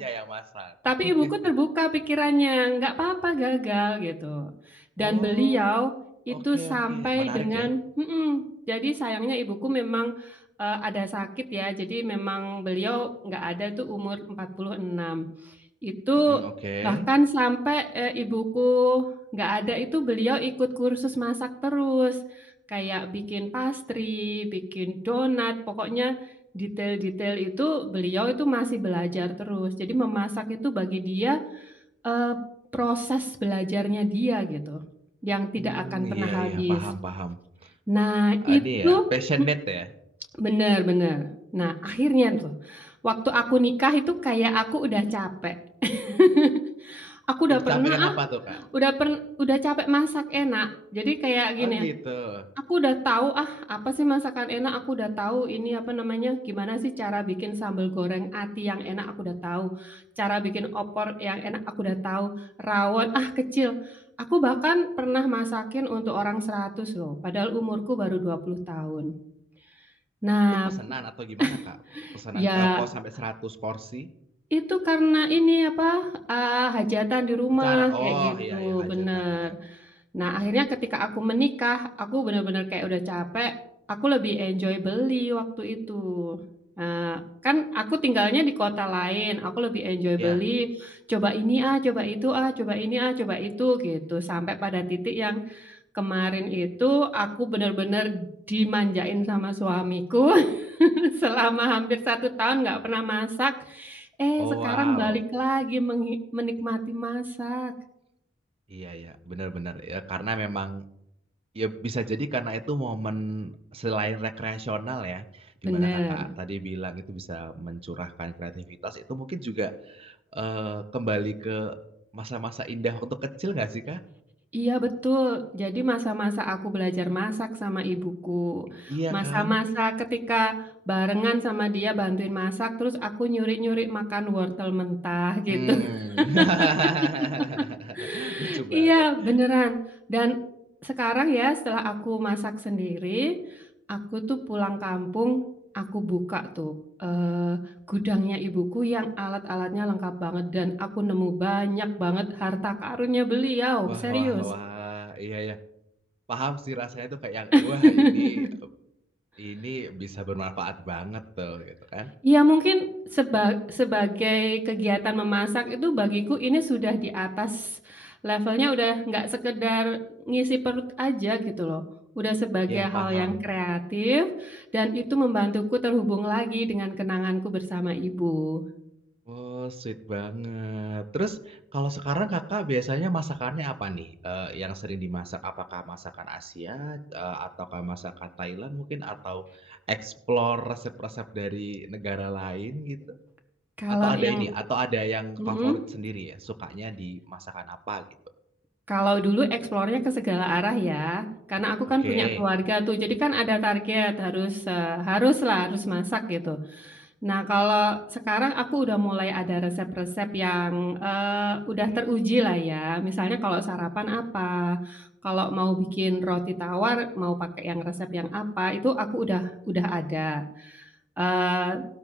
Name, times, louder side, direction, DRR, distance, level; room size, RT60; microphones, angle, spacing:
voice 1, 0.0-0.7 1.0-1.3 5.0-5.7 6.3-7.7 16.2-17.1 35.6-37.7 38.4-39.9 47.5-48.6 51.6-52.4 70.8-71.6 72.1-74.1 77.6-79.5 90.2-90.4 104.4-105.2 108.7-110.8 111.5-121.8 122.1-124.0 128.9-129.6 135.5-139.3 153.9-155.6 156.3-158.5 159.4-162.1 172.7-173.4 179.3-193.2 193.9-198.0 202.0-202.4, right 3 dB, 30° right, 10 dB, 0.7 m, -31 dB
voice 2, 0.8-4.5 5.0-5.9 6.3-8.4 8.7-15.3 15.8-16.4 16.8-19.1 19.3-22.2 22.7-26.1 26.5-31.4 32.0-32.4 32.7-34.8 35.2-36.8 37.9-39.1 40.4-41.3 41.5-45.5 45.8-48.1 48.7-51.9 52.7-62.3 62.6-63.7 64.3-69.1 70.2-70.7 71.4-72.8 74.5-79.7 80.1-83.5 84.0-86.4 86.8-107.7 115.6-116.3 124.5-130.5 130.9-135.8 136.2-136.7 137.5-137.6 137.9-139.8 140.1-140.4 140.8-143.3 143.9-145.4 145.7-147.6 147.9-154.4 157.5-158.5 162.2-170.0 170.3-171.8 172.2-178.6 193.8-194.4 195.4-195.8 198.9-220.8 221.2-221.8, equal, 10° right, 5 dB, 1.0 m, -25 dB
18.0 x 12.5 x 2.4 m, 0.81 s
head